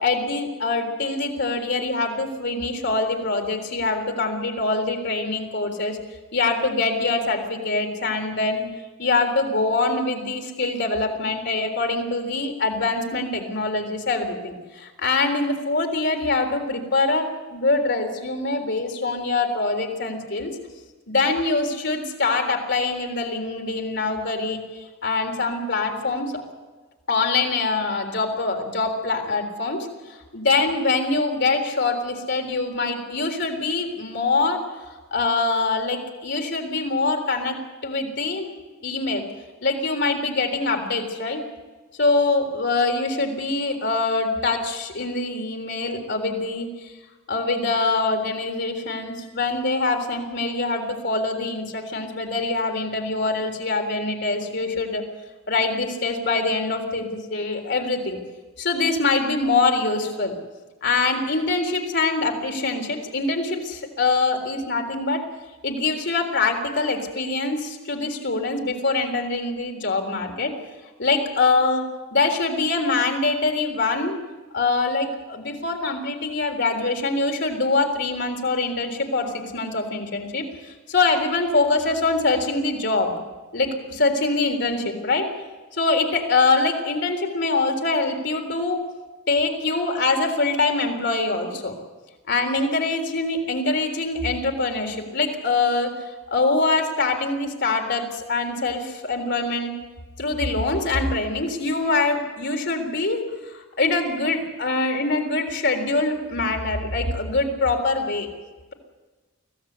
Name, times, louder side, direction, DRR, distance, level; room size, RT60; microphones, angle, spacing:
voice 1, 0.0-6.0 6.3-8.7 9.0-20.5 21.1-24.6 25.0-26.4 27.1-29.8 30.1-34.6 35.1-37.6 37.8-38.5 38.8-39.3 39.6-41.4 42.0-46.9 47.3-55.0 55.5-58.2 58.6-60.4 60.8-65.2 65.6-70.5 71.0-71.9 72.1-74.1 74.5-83.2 83.5-85.3 85.7-88.8 89.3-91.7 92.3-95.9 96.3-99.7 100.2-108.3, left 3 dB, 60° left, 4 dB, 3.7 m, -24 dB
24.5 x 16.5 x 8.2 m, 1.3 s
head